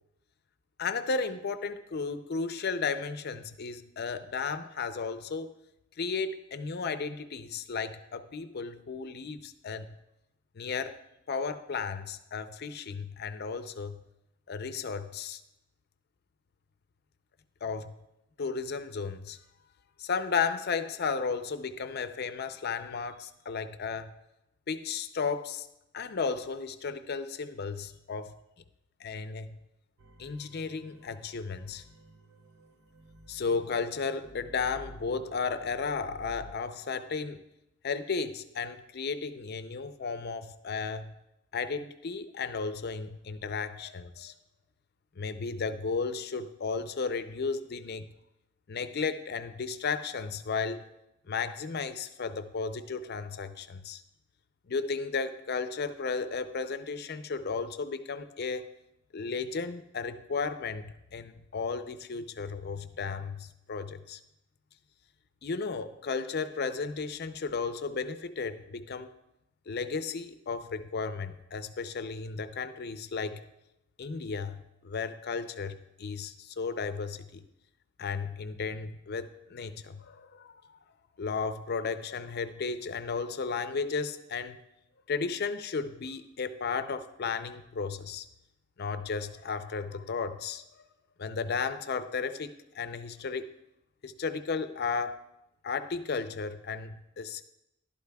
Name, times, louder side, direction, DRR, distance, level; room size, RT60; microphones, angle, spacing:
voice 1, 0.8-5.6 6.0-9.9 10.6-11.0 11.3-14.0 14.5-15.4 17.6-17.9 18.4-19.4 20.0-24.1 24.7-25.7 25.9-28.3 29.0-29.6 30.2-31.8 33.3-37.4 37.8-41.1 41.5-44.3 45.2-48.0 48.7-50.8 51.3-54.0 54.7-58.7 59.1-64.2 65.4-69.1 69.7-73.4 74.0-77.4 78.0-80.6 81.2-84.6 85.1-88.3 88.8-90.6 91.2-93.5 94.0-95.2 95.6-97.4, left 5 dB, 55° left, 11 dB, 0.5 m, -34 dB
sound 1, 30.0-36.5, equal, 70° right, 0.7 m, -53 dB
11.5 x 11.5 x 2.3 m, 0.85 s
head